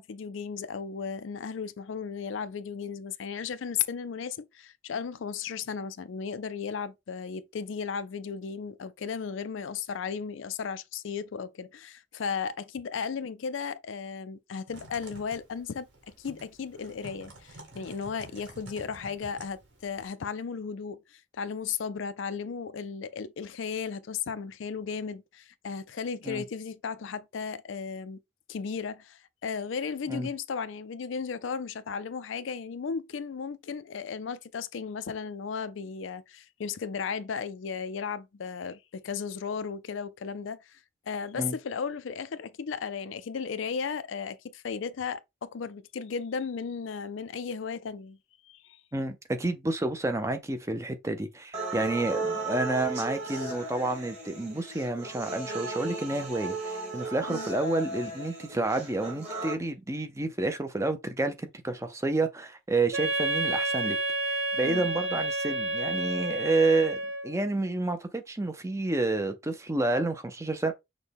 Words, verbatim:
فيديو جيمز أو إن أهله يسمحوا له إنه يلعب فيديو جيمز مثلا. يعني أنا شايفة إن السن المناسب مش أقل من خمستاشر سنة مثلا، إنه يقدر يلعب يبتدي يلعب فيديو جيم أو كده من غير ما يأثر عليه ويأثر على شخصيته أو كده. فأكيد أقل من كده آم، هتبقى الهواية الأنسب أكيد أكيد القراية. يعني إن هو ياخد يقرأ حاجة هت هتعلمه الهدوء، تعلمه الصبر، هتعلمه ال... ال- الخيال، هتوسع من خياله جامد، آه، هتخلي مم. الكرياتيفيتي بتاعته حتى آم، كبيرة. آه، غير الفيديو مم. جيمز طبعا. يعني الفيديو جيمز يعتبر مش هتعلمه حاجة. يعني ممكن ممكن آه، المالتي تاسكينج مثلا، ان هو بي آه، بيمسك الدراعات بقى ي- يلعب آه، بكذا زرار وكده والكلام ده. آه، بس مم. في الأول وفي الآخر أكيد لأ. يعني أكيد القراية آه، أكيد فايدتها أكبر بكتير جدا من آه، من أي هواية تانية. مم. اكيد. بص بص انا معاكي في الحته دي. يعني انا معاكي انه طبعا الت- بصي، هي مش ه- مش مش هقول لك ان هي هوايه، لان في الاخر وفي الاول ان انت تلعبي او ان انت تقري دي دي في الاخر وفي الاول ترجع لك انت كشخصيه، آه، شايفه مين الاحسن لك، بعيدا برضو عن السن. يعني آه، يعني مش- ما اعتقدش انه في آه، طفل اقل من خمستاشر سنه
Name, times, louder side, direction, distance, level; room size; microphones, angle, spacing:
voice 1, 0.0-28.2 28.5-40.8 41.1-48.2 48.4-48.8 57.3-57.5 64.6-64.9, left 6 dB, 75° left, 0.4 m, -35 dB
Typing, 14.7-20.1, right 1 dB, 60° right, 1.8 m, -49 dB
voice 2, 48.9-64.0 64.2-70.7, right 2 dB, 15° right, 0.5 m, -29 dB
sound 1, 51.5-59.5, right 3 dB, 35° right, 2.0 m, -36 dB
Wind instrument woodwind instrument, 62.9-67.4, right 2 dB, 85° right, 0.7 m, -30 dB
6.1 x 2.2 x 3.4 m
head